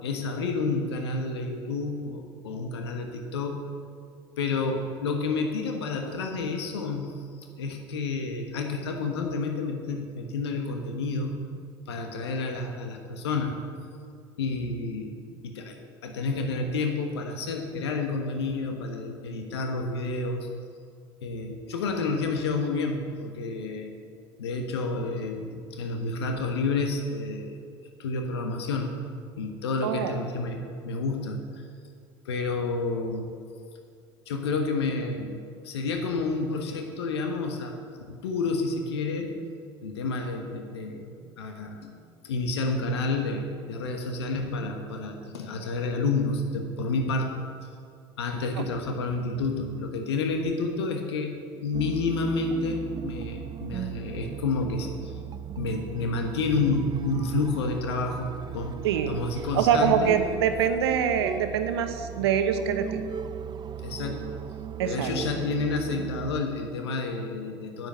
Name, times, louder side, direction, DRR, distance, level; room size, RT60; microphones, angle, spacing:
voice 1, 0.0-3.6 4.4-11.4 11.9-13.6 14.4-15.7 16.0-20.5 21.2-24.0 24.4-27.6 28.0-29.0 29.4-31.7 32.2-33.2 34.3-37.8 38.1-39.4 39.8-41.9 42.2-47.4 48.2-55.2 55.6-60.1 63.8-64.4 64.8-67.9, left 3 dB, 80° left, 3 dB, 1.2 m, -30 dB
voice 2, 29.8-30.1 48.6-48.7 58.8-59.2 59.5-63.0 64.8-65.1, right 8 dB, 75° right, 8 dB, 0.9 m, -24 dB
sound 1, 51.7-66.4, right 8 dB, 30° right, 0.5 m, -37 dB
10.0 x 7.9 x 8.0 m, 2.3 s
hypercardioid pair, 70°, 14 cm